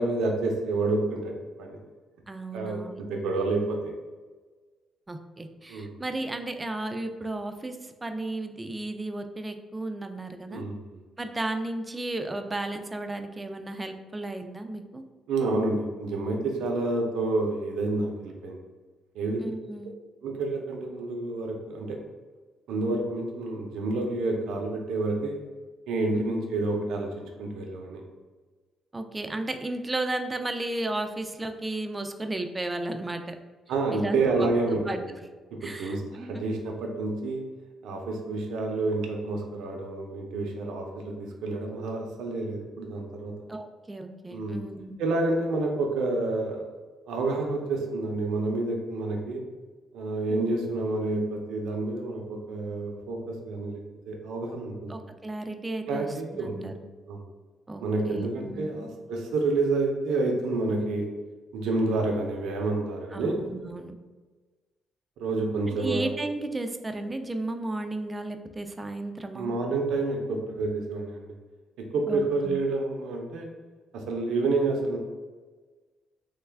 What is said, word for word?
మీద అరిచేసేవాడు ఊరుకుంటే వాడిని. ఆహ్, అవునవును. పెద్ద గొడవలయిపోతాయి. ఓకే. హ్మ్. మరి అంటే ఆహ్, ఇప్పుడు ఆఫీస్ పని ఇది ఇది ఒత్తిడి ఎక్కువుందన్నారు గదా! హ్మ్. మరి దాని నుంచి ఆహ్, బ్యాలెన్స్ అవ్వడానికి ఏమన్నా హెల్ప్‌ఫుల్ అయిందా మీకు? హ్మ్. అవునండి. జిమ్ అయితే చాలా తో ఇదైంది నాకు హెల్ప్ అయింది. ఏ విధంగా హుహు. జిమ్‌కెళ్ళకంటే ముందు వరకు అంటే ముందు వరకు మీన్స్ జిమ్‌లోకి కాలు పెట్టే వరకి ఈ ఇంటి హ్మ్. నుంచి ఏదో ఒకటి ఆలోచించుకుంటూ వెళ్ళేవాడిని. ఓకే. అంటే ఇంట్లోదంతా మళ్ళీ ఆఫీస్‌లోకి మోసుకొని ఎళ్ళిపోయేవాళ్ళనమాట. ఆ! ఇంతే పిల్లలతో అలాగే బాబుతో ఉంటుంది. పాటు. ఇప్పుడు జిమ్ స్టార్ట్ జేసినప్పటి నుంచి ఆఫీస్ విషయాలు ఇంట్లోకి మోసుకురావడం, ఇంటి విషయాలు ఆఫీస్‌లోకి తీసుకెళ్ళడం అసలు అస్సలు జేయలేదు ఇప్పుడు దాని తర్వాత. ఓకే. ఓకే. హ్మ్. హ్మ్. ఎలాగంటే మనకొక అవగాహన వచ్చేస్తుందండి మన మీదకి మనకి. ఆహ్, ఏం హ్మ్. జేస్తున్నాం అనే ప్రతి దాని మీద మనకొక ఫోకస్ గాని లేకపోతే అవగాహన ఉంటుంది. ఒక క్లారిటీ అయితే క్లారిటీ ఉంటుంది. వస్తుందంటారు. అవును. ఓకే. మనకెందుకంటే హ్మ్. ఆ స్ట్రెస్ రిలీజ్ అయితే అయితుంది మనకి జిమ్ ద్వారా గాని, వ్యాయామం ద్వారా గాని అవునవును. రోజు అంటే కొంచెం ఏ ఆహ్, టైంకి చేస్తారండి? జిమ్ మార్నింగా? లేకపోతే సాయంత్రమా? మార్నింగ్ టైమ్ ఎక్కువ ప్రిఫర్ చేసేవాడినండి. ఎక్కువ ప్రిఫర్ ఓకే. జేయడం అంటే అసలు ఈవినింగ్ అసలు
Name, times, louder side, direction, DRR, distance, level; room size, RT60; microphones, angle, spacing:
voice 1, 0.0-1.3 1.6-1.8 2.5-3.9 5.7-5.9 10.5-10.8 15.3-18.6 19.1-19.5 20.2-22.0 22.7-25.4 25.9-28.0 33.7-35.1 35.5-37.4 37.8-43.3 44.3-44.6 45.0-46.7 47.1-49.4 49.9-55.0 55.9-56.8 57.1-57.2 57.8-61.1 61.5-63.4 65.2-66.1 69.3-71.3 71.8-73.5 73.9-75.0, right 2 dB, 85° right, 1 dB, 0.5 m, -29 dB
voice 2, 2.3-3.0 5.1-10.6 11.2-15.0 19.4-19.9 26.1-26.4 28.9-33.4 33.9-34.5 34.9-35.0 35.6-36.4 43.5-45.0 50.3-50.7 54.9-56.1 56.3-56.7 57.7-58.9 63.1-64.0 65.8-69.5 72.1-72.6, right 2 dB, 20° right, 7 dB, 0.3 m, -34 dB
3.2 x 2.2 x 3.3 m, 1.4 s
cardioid pair, 90°, 0 cm